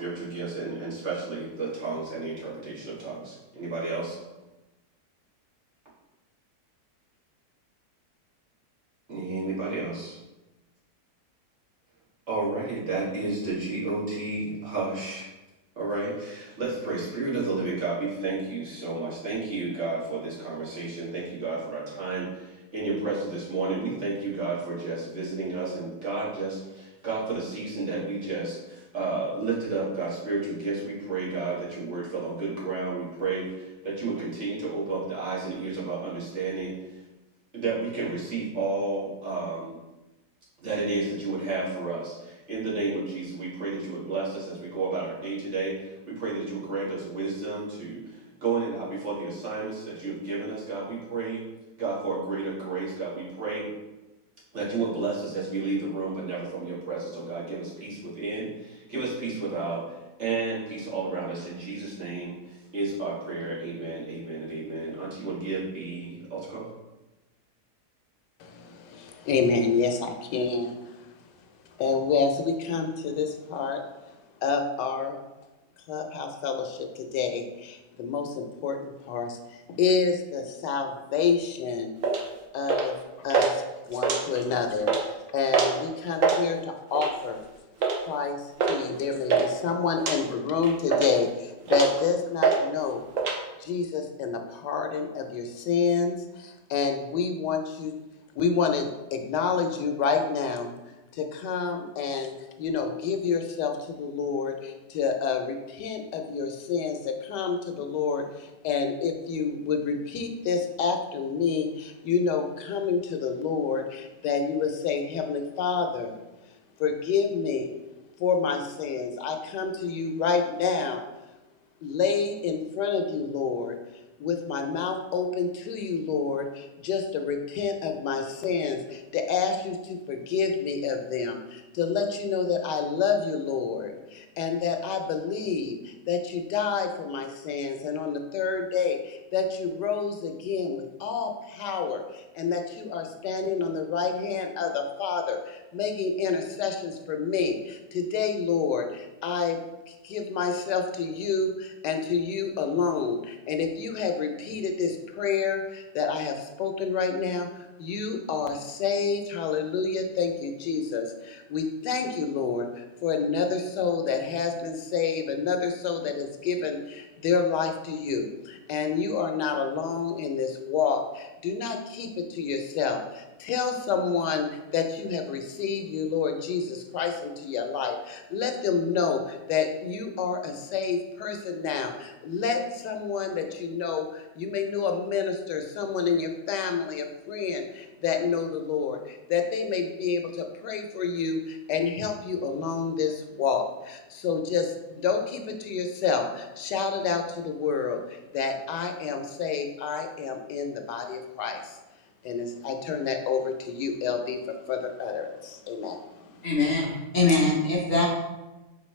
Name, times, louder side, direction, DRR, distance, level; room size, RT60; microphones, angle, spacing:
voice 1, 0.0-4.2 9.1-10.2 12.3-15.3 15.8-37.0 37.5-39.8 40.6-51.4 51.8-53.7 54.5-66.7, right 3 dB, 45° right, -7 dB, 1.7 m, -31 dB
voice 2, 68.4-71.1 71.8-73.8 74.4-75.2 75.9-81.9 82.5-84.9 85.3-87.4 88.1-93.0 93.6-97.9 98.3-100.7 101.1-102.3 102.6-116.1 116.8-117.7 118.2-121.0 121.8-123.8 124.2-149.6 149.9-201.8 202.2-204.4 204.7-206.4, left 5 dB, 85° left, 6 dB, 1.2 m, -28 dB
sound 1, 82.0-82.2 82.7-83.0 83.3-83.5 83.9-84.5 84.8-85.0 85.5-85.8 86.1-86.4 86.9-87.2 87.8-88.0 88.6-88.8 89.0-89.5 90.0-90.2 90.6-91.2 91.7-92.0 92.4-92.6 92.9-93.4, right 5 dB, 60° right, 0.9 m, -24 dB
voice 3, 206.4-208.1, left 3 dB, 50° left, -3 dB, 1.1 m, -23 dB
4.6 x 3.5 x 3.1 m, 1.0 s
omnidirectional pair, 1.8 m